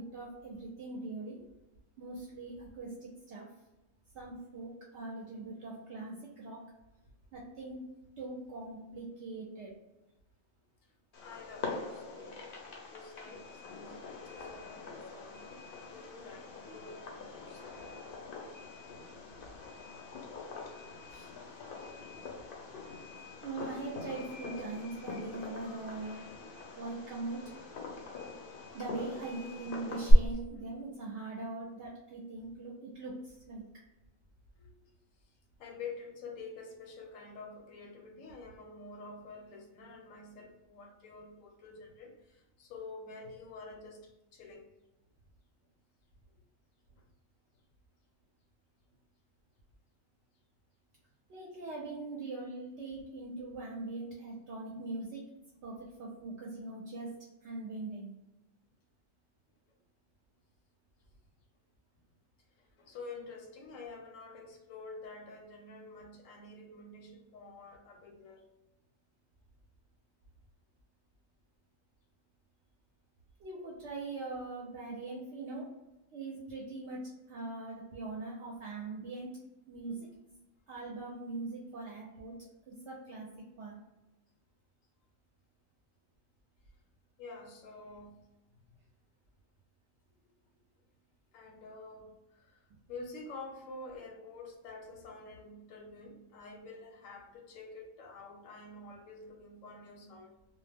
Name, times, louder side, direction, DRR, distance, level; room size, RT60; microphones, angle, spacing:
voice 1, 0.0-1.4 2.0-3.5 4.1-6.6 7.3-7.8 8.2-9.7 21.1-21.3 23.4-26.2 26.7-27.4 28.7-33.6 51.3-55.2 55.6-57.1 57.4-58.1 73.4-75.7 76.1-77.0 77.3-79.3 79.7-80.0 80.7-82.4 82.7-83.3 83.6-83.8, right 3 dB, 65° right, -4 dB, 0.8 m, -41 dB
Fireworks, 11.1-30.1, left 1 dB, 60° left, 0.6 m, -41 dB
voice 2, 11.2-17.9 30.3-30.6 34.6-34.7 35.6-44.7 46.9-47.0 62.6-68.4 87.2-88.2 88.7-88.8 91.3-92.6 92.9-100.4, left 3 dB, 80° left, 2 dB, 1.0 m, -48 dB
2.3 x 2.0 x 3.3 m, 1.0 s
omnidirectional pair, 1.4 m